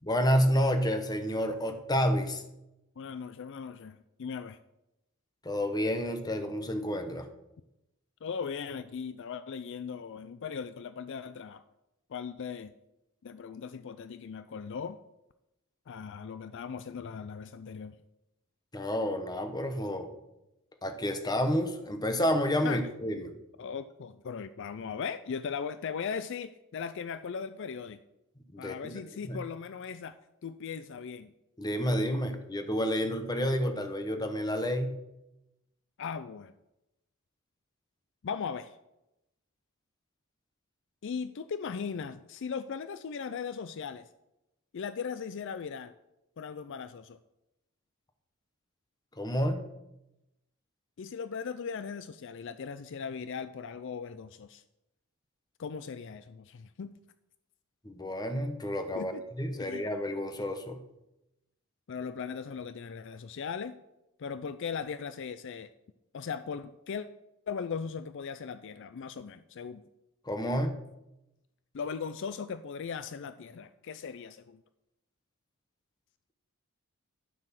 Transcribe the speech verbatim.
Buenas noches, señor Octavis. Buenas noches, buenas noches. Dime a ver. ¿Todo bien? ¿Usted cómo se encuentra? Todo bien aquí. Estaba leyendo en un periódico en la parte de atrás un par de, de preguntas hipotéticas y me acordó a lo que estábamos haciendo la, la vez anterior. No, nada, pero fue- aquí estamos. Empezamos ya mismo. Ah, Dime. oh, oh, pero vamos a ver. Yo te, la voy, te voy a decir de las que me acuerdo del periódico. Para ver si, si por Dime, lo menos esa tú piensas bien. dime, dime. Yo estuve leyendo el periódico, tal vez yo también la leí. Ah, bueno. Vamos a ver. ¿Y tú te imaginas si los planetas tuvieran redes sociales y la Tierra se hiciera viral por algo embarazoso? ¿Cómo es? ¿Y si los planetas tuvieran redes sociales y la Tierra se hiciera viral por algo vergonzoso? ¿Cómo sería eso, más o menos? Bueno, tú lo acabas de decir, sería vergonzoso. Pero los planetas son los que tienen redes sociales. Pero ¿por qué la Tierra se, se... O sea, ¿por qué lo vergonzoso que podía hacer la Tierra? Más o menos, según. ¿Cómo es? Lo vergonzoso que podría hacer la Tierra, ¿qué sería según tú?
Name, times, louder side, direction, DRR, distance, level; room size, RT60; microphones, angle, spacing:
voice 1, 0.0-2.4 5.4-7.3 18.7-20.1 20.8-23.3 28.5-29.4 31.6-35.0 49.2-49.7 57.8-60.8 70.2-70.8, equal, 20° left, 7 dB, 1.1 m, -30 dB
voice 2, 3.0-4.6 8.2-11.6 12.1-12.7 13.2-15.0 15.9-18.0 22.6-22.8 23.6-28.0 28.6-30.2 30.4-31.3 36.0-36.5 38.2-38.8 41.0-44.1 44.7-45.9 46.4-47.2 51.0-54.6 55.6-56.9 59.0-59.2 59.6-59.8 61.9-63.8 64.2-65.7 66.1-67.1 67.5-69.8 71.7-74.6, left 6 dB, 60° left, 13 dB, 0.4 m, -38 dB
11.0 x 7.6 x 5.9 m, 0.91 s
head